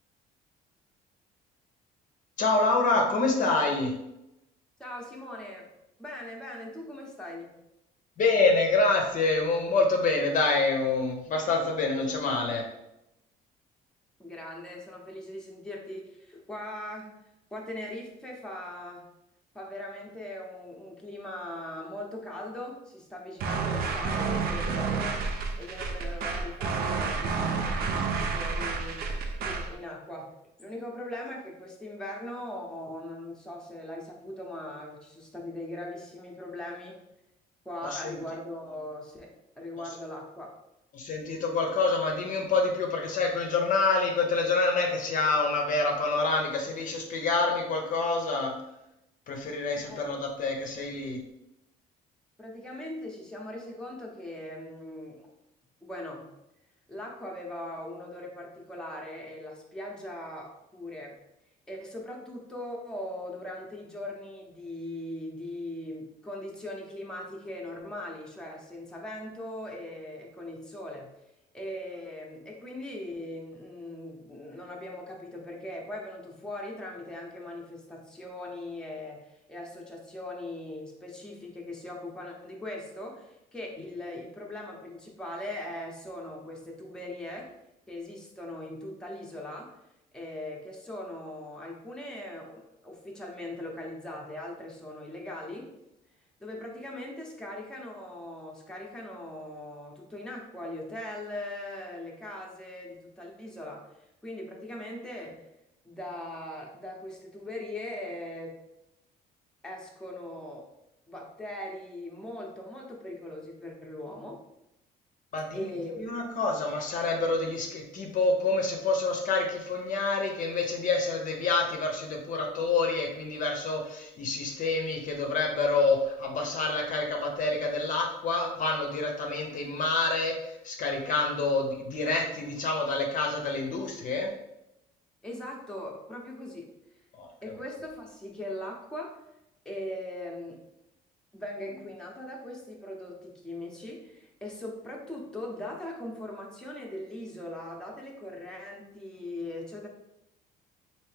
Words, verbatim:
Ciao Laura, come stai? Ciao Simone, bene, bene, tu come stai? Bene, grazie, mo- molto bene, dai, um, abbastanza bene, non c'è male. Grande, sono felice di sentirti. Qua, qua a Tenerife fa, fa veramente un, un clima molto caldo, si sta avvicinando l'estate e, e io non vedo l'ora di fare qualche giorni in, in acqua. L'unico problema è che quest'inverno, non so se l'hai saputo, ma ci sono stati dei gravissimi problemi Ho qua senti- riguardo, se- ho riguardo s- l'acqua. ho sentito qualcosa, ma dimmi un po' di più, perché sai, con i giornali, con i telegiornali non è che si ha una vera panoramica, se riesci a spiegarmi qualcosa, preferirei saperlo da te, che sei lì. Praticamente ci siamo resi conto che, mh, bueno, l'acqua aveva un odore particolare e la spiaggia pure, e soprattutto durante i giorni di, di condizioni climatiche normali, cioè senza vento e, e con il sole. E, e quindi mh, non abbiamo capito perché. Poi è venuto fuori tramite anche manifestazioni e e associazioni specifiche che si occupano di questo, che il, il problema principale è- sono queste tuberie che esistono in tutta l'isola, eh, che sono alcune ufficialmente localizzate, altre sono illegali, dove praticamente scaricano, scaricano tutto in acqua, gli hotel, le case di tutta l'isola. Quindi praticamente da, da queste tuberie eh, escono batteri molto molto pericolosi per l'uomo Ma dimmi, dimmi e una cosa, ma sarebbero degli sch- tipo come se fossero scarichi fognari che invece di essere deviati verso i depuratori e quindi verso i sistemi che dovrebbero abbassare la carica batterica dell'acqua, vanno direttamente in mare, scaricando di- diretti, diciamo, dalle case e dalle industrie? esatto, proprio così. E Porca questo miseria. fa sì che l'acqua ehm, venga inquinata da questi prodotti chimici e soprattutto, data la conformazione dell'isola, date le correnti, eccetera,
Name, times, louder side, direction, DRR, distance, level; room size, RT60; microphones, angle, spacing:
voice 1, 2.4-3.9 8.2-12.7 37.8-38.2 40.9-48.5 49.3-51.2 115.3-115.7 116.0-134.3 137.2-137.3, left 3 dB, 50° left, 2 dB, 0.6 m, -27 dB
voice 2, 4.8-5.6 6.0-7.5 14.2-17.1 17.5-19.0 19.5-25.3 25.6-29.0 29.4-30.3 30.6-37.0 37.6-39.3 39.6-40.5 49.7-50.0 52.4-55.3 55.8-56.3 56.9-61.2 61.7-71.1 71.5-87.5 87.9-89.7 90.1-95.7 96.4-103.8 104.2-105.4 105.8-108.5 109.6-110.7 111.1-114.4 115.5-116.2 135.2-136.7 137.4-139.1 139.6-140.6 141.3-149.9, left 1 dB, 5° left, -2 dB, 0.7 m, -40 dB
sound 1, 23.4-29.7, right 4 dB, 65° right, 0.5 m, -30 dB
3.2 x 2.7 x 3.3 m, 0.88 s
cardioid pair, 110°, 17 cm